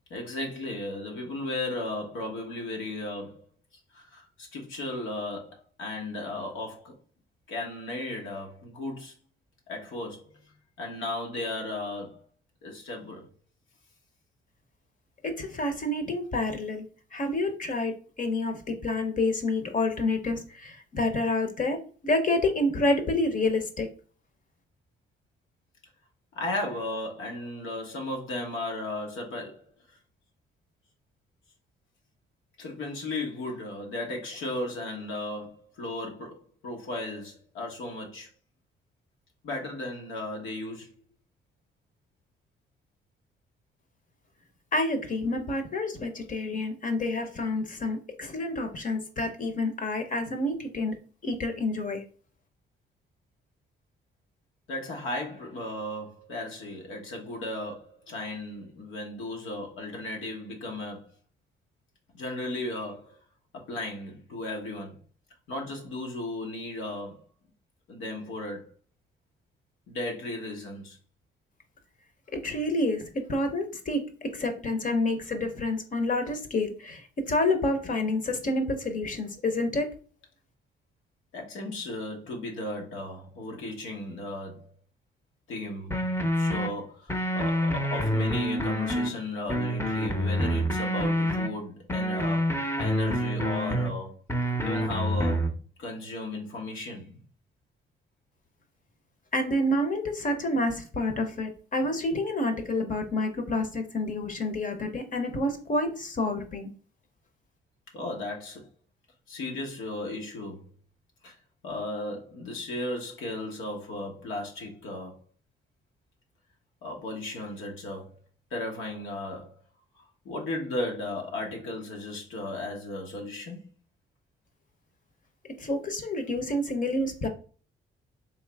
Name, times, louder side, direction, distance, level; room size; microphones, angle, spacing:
voice 1, 0.1-3.4 3.9-6.9 7.5-9.1 9.7-12.2 12.6-13.3 26.3-30.0 32.6-38.3 39.4-40.9 54.7-61.1 62.1-63.2 63.5-65.0 65.5-67.2 67.9-68.7 69.9-71.0 81.3-84.7 85.5-94.2 94.6-97.2 107.9-108.7 109.3-110.7 111.2-111.3 111.6-115.2 116.8-118.1 118.5-119.6 120.2-123.7, left 2 dB, 85° left, 1.2 m, -35 dB
voice 2, 15.2-16.9 17.1-23.9 44.7-51.0 51.2-52.0 72.3-79.9 99.3-106.7 125.6-127.3, left 2 dB, 40° left, 0.9 m, -28 dB
sound 1, 85.9-86.7 87.1-89.1 89.5-91.5 91.9-93.9 94.3-95.5, equal, 15° left, 0.7 m, -27 dB
3.7 x 2.9 x 3.4 m
cardioid pair, 90°, 20 cm